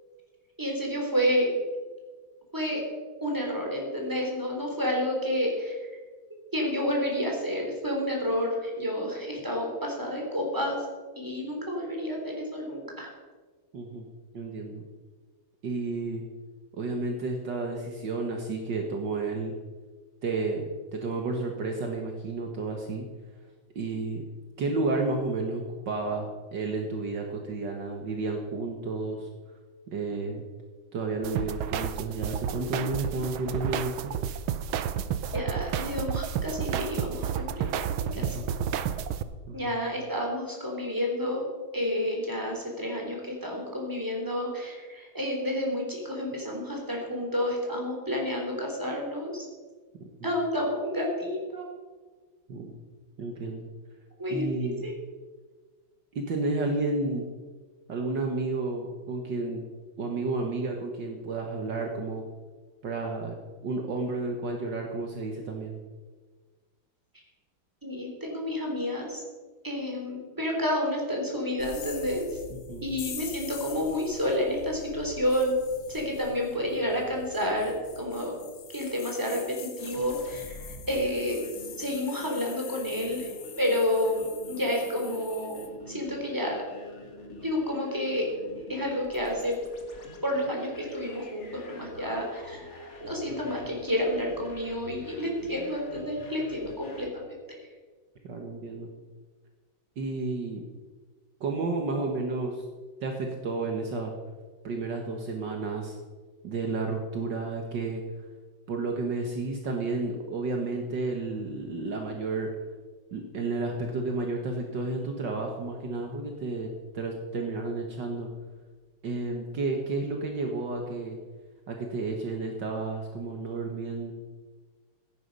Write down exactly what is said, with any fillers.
Y en serio fue fue un error, ¿entendés? No no fue algo que que yo volvería a hacer, fue un error. Yo estaba pasada de copas y nunca volvería a hacer eso, nunca. Ujú, entiendo. Y obviamente esta decisión así que tomó él te, te tomó por sorpresa, me imagino, todo así. ¿Y qué lugar más o menos ocupaba él en tu vida cotidiana? ¿Vivían juntos? Eh, ¿Todavía no viven juntos? ¿Ya hace cuántos años estaban juntos realmente? Ya íbamos casi que íbamos a cumplir, casi. Ujú, ujú, Ya estábamos conviviendo, eh, ya hace tres años que estábamos conviviendo, eh, desde muy chicos empezamos a estar juntos, estábamos planeando casarnos, ujú, adoptamos un gatito, ujú. Entiendo. muy ¿Y, difícil. y tenés alguien, algún amigo con quien, o amigo o amiga con quien puedas hablar como para un hombre en el cual llorar, como se dice también? Y tengo mis amigas, em, pero cada una está en su vida, ¿entendés? Ujú, Y me siento como muy sola en esta situación. Sé que también puede llegar a cansar, como que el tema sea repetitivo. Eh, seguimos hablando con él, pero ya es como, siento que ya, digo, como que es algo que hace por los años que estuvimos juntos, nomás ya no siento más que quiere hablar conmigo y, y le entiendo, ¿entendés? Le entiendo completamente. claro, entiendo. ¿Y cómo más o menos te afectó en esas primeras dos semanas de la ruptura? Que por lo que me decís también, obviamente el- la mayor, en el aspecto que mayor te afectó es en tu trabajo, más que nada porque te, te terminaron echando. Eh, ¿qué, qué es lo que llevó a que, a que te echen? ¿Estabas como no durmiendo?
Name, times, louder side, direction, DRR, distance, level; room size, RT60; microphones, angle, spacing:
voice 1, 0.6-1.5 2.5-2.8 3.2-5.9 6.5-10.8 11.2-13.1 35.3-37.7 38.1-38.4 39.5-41.4 41.7-49.5 50.2-51.7 54.2-55.0 67.8-69.2 69.6-72.4 72.8-75.6 75.9-78.3 78.7-79.4 79.8-81.4 81.8-83.3 83.6-85.6 85.9-86.6 87.4-88.3 88.7-89.6 90.2-97.4, equal, 10° right, 0 dB, 3.7 m, -30 dB
voice 2, 13.7-14.1 14.3-14.8 15.6-16.2 16.8-19.5 20.2-23.1 23.8-24.2 24.6-29.3 29.9-30.4 30.9-34.1 38.2-38.5 39.5-39.7 50.2-50.3 52.5-52.8 53.2-53.7 54.3-54.9 56.1-57.3 57.9-59.6 60.0-62.2 62.8-63.3 63.6-65.8 72.5-72.9 98.2-98.9 100.0-100.6 101.4-102.7 103.0-104.1 104.6-106.0 106.4-108.0 108.7-112.5 113.1-116.7 116.9-118.3 119.0-121.2 121.7-124.1, right 3 dB, 60° right, 2 dB, 2.0 m, -31 dB
sound 1, 31.2-39.2, right 8 dB, 85° right, 1.6 m, -31 dB
sound 2, 71.6-85.7, left 8 dB, 85° left, 2.1 m, -45 dB
sound 3, 79.8-97.1, left 2 dB, 35° left, 2.1 m, -45 dB
17.0 x 9.9 x 5.5 m, 1.4 s
omnidirectional pair, 2.2 m